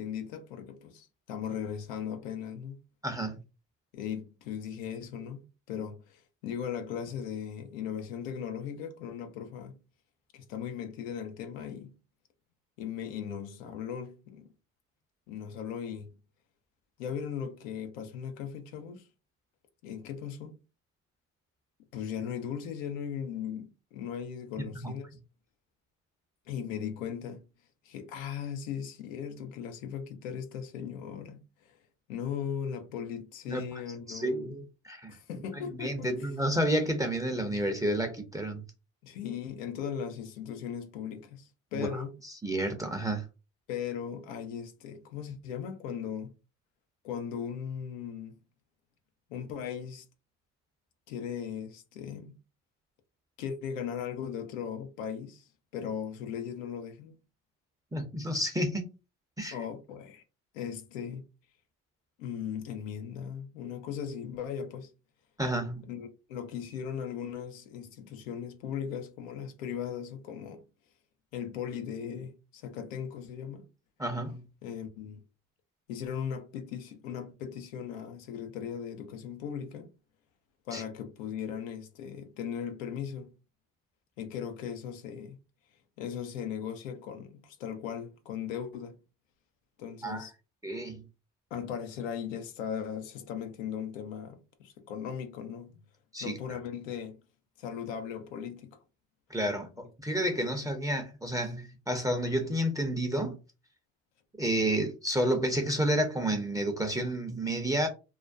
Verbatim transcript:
tiendita porque pues estamos regresando apenas, ¿no? Ajá. Y pues dije eso, ¿no? Pero llego a la clase de innovación tecnológica con una profa que está muy metida en el tema y, y, me, y nos habló, nos habló y ¿ya vieron lo que pasó en la café, chavos? ¿En qué pasó? Pues ya no hay dulces, ya no hay, no hay golosinas. Y me di cuenta, dije, ah, sí es cierto que las iba a quitar esta señora. No, la No, policía, pues, sí. no. No inventes, no sabía que también en la universidad la quitaron. Sí, en todas las instituciones públicas. Bueno, Pero, cierto, ajá. pero hay este, ¿cómo se llama? Cuando, cuando un, un país quiere, este, quiere ganar algo de otro país, pero sus leyes no lo dejan. No sé. Oh, pues, este, mm, enmienda, una cosa así, vaya, pues. Ajá. l- Lo que hicieron algunas instituciones públicas, como las privadas o como el Poli de Zacatenco se llama, Ajá. em, hicieron una petici- una petición a Secretaría de Educación Pública para que pudieran este, tener el permiso. Y creo que eso se, eso se negocia con, pues tal cual, con deuda. Ah, Entonces, ok. al parecer ahí ya está, se está metiendo un tema pues, económico, ¿no? No Sí, puramente saludable o político. claro. O- Fíjate que no sabía, o sea, hasta donde yo tenía entendido, eh, solo pensé que solo era como en educación media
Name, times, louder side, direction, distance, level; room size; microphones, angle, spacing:
voice 1, 0.0-2.8 3.9-5.4 5.7-9.8 10.3-12.0 12.8-14.5 15.3-16.1 17.0-19.1 19.8-20.6 21.9-25.1 26.5-27.5 27.8-31.4 31.7-31.8 32.1-34.5 35.1-36.3 39.0-42.1 43.7-46.3 47.0-48.3 49.3-50.0 51.1-52.4 53.4-57.2 59.5-60.2 60.5-61.3 62.2-64.9 65.9-70.6 71.3-73.7 74.6-75.2 75.9-79.9 80.7-83.3 84.2-85.4 86.0-89.0 89.8-90.3 91.5-95.8 96.2-97.2 97.6-98.8 99.8-99.9, left 8 dB, 85° left, 0.6 m, -38 dB
voice 2, 3.0-3.4 24.8-24.9 33.5-33.6 34.1-35.2 35.8-38.6 41.7-43.2 57.9-58.8 59.4-59.6 65.4-65.8 74.0-74.4 80.7-80.8 90.0-90.3 90.6-91.0 96.1-96.6 99.3-103.4 104.4-107.9, right 1 dB, 10° right, 0.5 m, -30 dB
2.3 x 2.1 x 2.4 m
hypercardioid pair, 60°, 39 cm